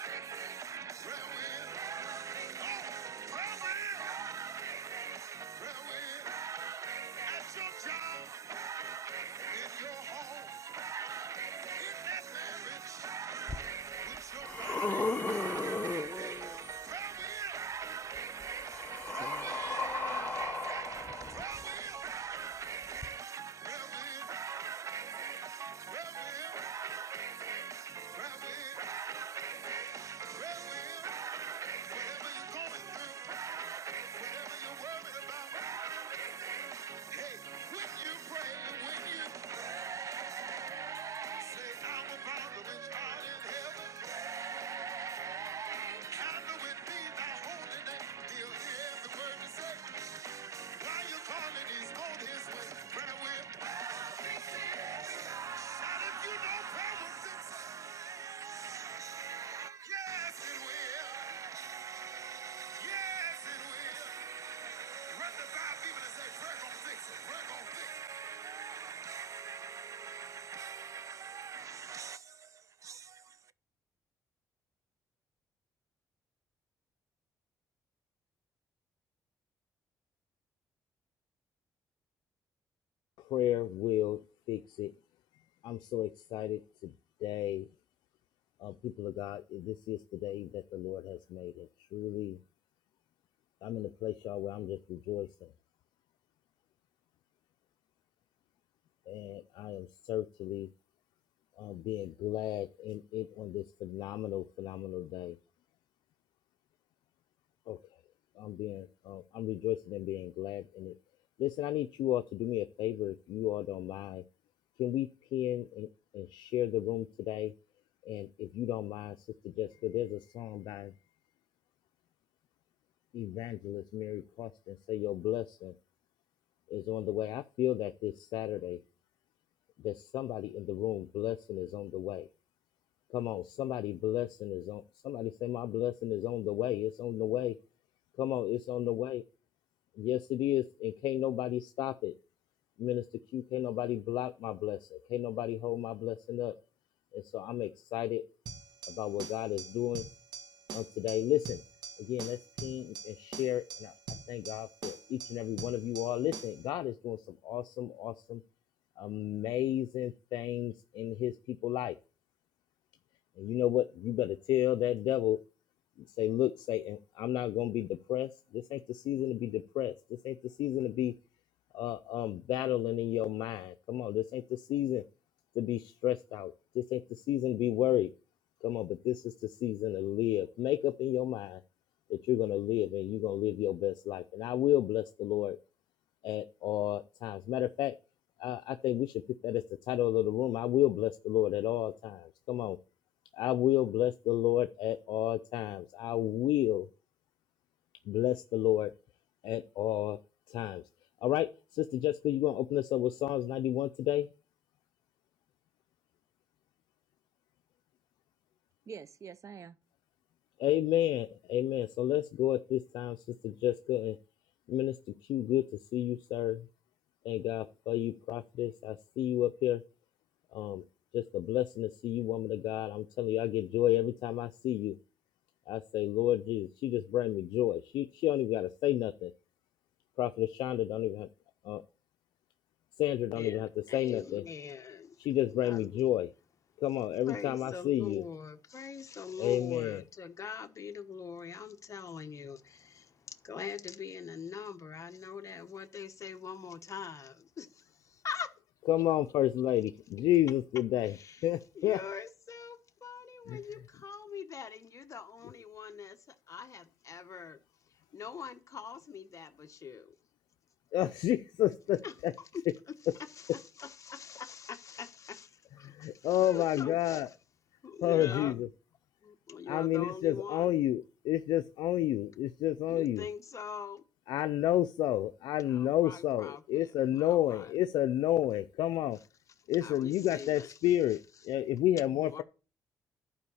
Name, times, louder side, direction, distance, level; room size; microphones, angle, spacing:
voice 1, 0.0-73.4 208.9-209.8, right 7 dB, 45° right, 0.6 m, -41 dB
sound 1, 13.5-13.6 14.1-16.9 18.1-22.0 23.0-23.1, left 3 dB, 20° left, 0.8 m, -36 dB
voice 2, 83.2-84.2 84.5-84.9 85.6-86.9 87.2-87.7 88.6-92.4 93.6-95.5 99.1-100.7 101.6-105.4 107.7-107.8 108.4-111.0 111.4-114.2 114.8-115.9 116.1-117.5 118.0-119.2 119.4-120.9 123.1-125.7 126.7-128.8 129.8-132.3 133.1-137.6 138.2-139.2 140.0-142.1 142.8-143.0 143.3-146.5 147.1-148.2 148.9-150.0 150.7-151.6 152.0-153.9 154.3-158.4 159.0-162.0 163.4-165.4 166.0-169.9 170.2-171.1 171.7-175.0 175.6-178.1 178.6-181.6 182.1-185.6 186.2-187.9 188.4-192.8 193.3-196.9 198.1-198.9 199.4-200.2 200.5-200.8 201.2-204.3 210.6-214.2 214.7-215.0 215.3-215.6 215.9-216.7 217.2-219.8 220.5-220.8 221.1-225.0 225.7-229.3 230.2-231.3 231.6-231.8 233.0-234.4 235.2-236.3 236.8-238.2 239.4-240.0 248.9-251.2 251.4-252.0 253.5-253.6 260.9-262.3 265.8-267.3 268.0-268.7 269.7-273.3 274.3-279.2 279.7-281.2 281.4-282.4, left 13 dB, 85° left, 0.5 m, -32 dB
sound 2, 148.5-156.7, right 5 dB, 70° right, 1.9 m, -45 dB
voice 3, 233.4-235.2 235.5-236.0 237.3-248.5 251.1-251.5 251.7-257.6 258.1-260.1 262.0-262.1 262.5-262.6 263.3-267.3 267.8-268.5 269.2-270.8 272.9-274.1 275.7-277.7 279.8-281.0 282.1-282.4, left 7 dB, 45° left, 1.1 m, -43 dB
11.5 x 4.8 x 7.0 m
cardioid pair, 85°, 8 cm